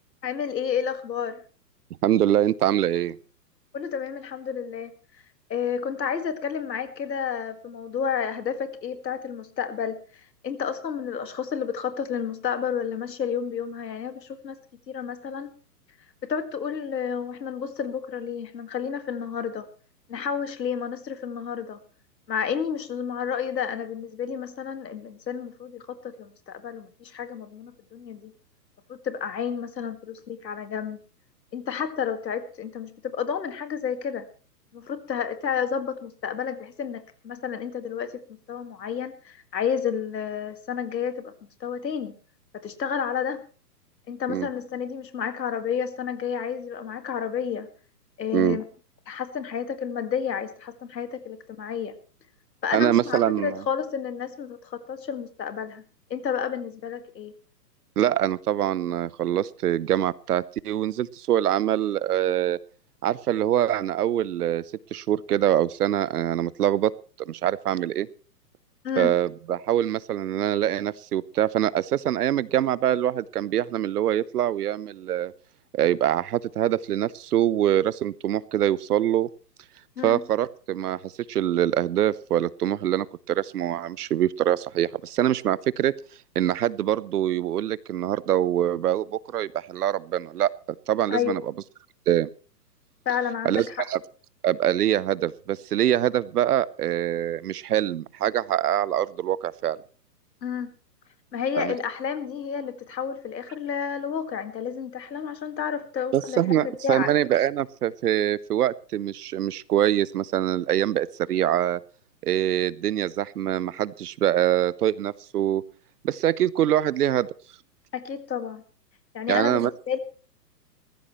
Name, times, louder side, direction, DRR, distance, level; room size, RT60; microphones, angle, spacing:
voice 1, 0.2-1.4 3.7-4.9 5.5-14.6 14.9-15.5 16.2-19.7 20.1-21.8 22.3-28.3 28.9-31.0 31.5-34.3 34.7-38.2 38.5-41.3 41.6-42.2 42.6-43.4 44.1-47.7 48.2-48.7 49.1-51.9 52.6-55.8 56.1-57.3 68.8-69.1 80.0-80.2 91.1-91.4 93.1-93.8 100.4-100.7 101.3-107.1 117.9-118.6 119.1-120.0, left 7 dB, 85° left, 10 dB, 2.1 m, -31 dB
voice 2, 2.0-3.2 44.3-44.5 48.3-48.6 52.7-53.6 58.0-62.6 63.0-64.6 64.9-66.9 67.3-68.1 69.0-75.3 75.7-79.3 80.0-85.9 86.4-90.5 90.9-91.4 92.1-92.3 93.4-94.0 94.4-99.8 101.6-101.7 106.1-111.8 112.2-115.6 116.0-117.3 119.3-119.7, right 11 dB, 65° right, 21 dB, 0.9 m, -24 dB
19.5 x 14.5 x 3.1 m, 0.39 s
hypercardioid pair, 145°, 49 cm